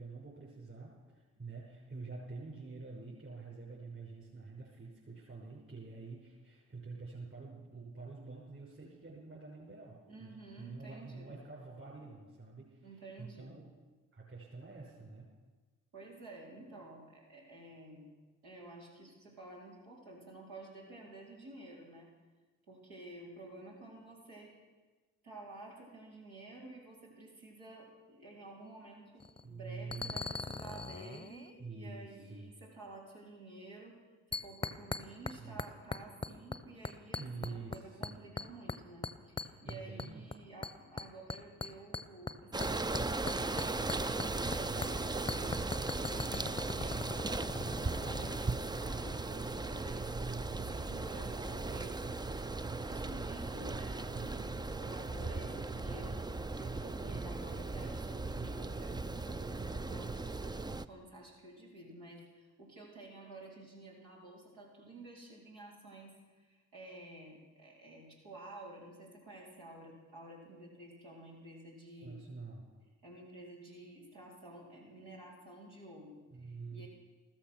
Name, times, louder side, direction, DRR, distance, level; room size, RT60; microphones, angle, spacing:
voice 1, 0.0-12.9 13.2-13.7 14.1-15.3 29.4-30.2 31.6-32.5 35.4-35.6 37.2-38.2 39.4-40.2 50.2-50.8 55.6-56.2 72.0-72.7 76.3-76.9, right 4 dB, 35° right, -5 dB, 5.7 m, -47 dB
voice 2, 10.1-11.3 12.8-13.6 15.9-18.1 18.4-22.1 22.7-24.5 25.2-34.0 34.3-44.3 44.5-50.4 50.7-52.0 52.8-72.2 73.0-76.9, right 2 dB, 75° right, -4 dB, 4.1 m, -51 dB
sound 1, 29.2-29.4 29.9-31.5 34.3-35.3 35.6-36.6 36.8-37.8 38.0-38.8 39.0-40.3 40.6-44.6 44.8-44.9 45.3-48.4, left 3 dB, 15° left, 0.9 m, -39 dB
sound 2, 42.5-60.9, right 3 dB, 10° right, 0.5 m, -37 dB
15.0 x 13.5 x 6.1 m, 1.3 s
hypercardioid pair, 40°, 38 cm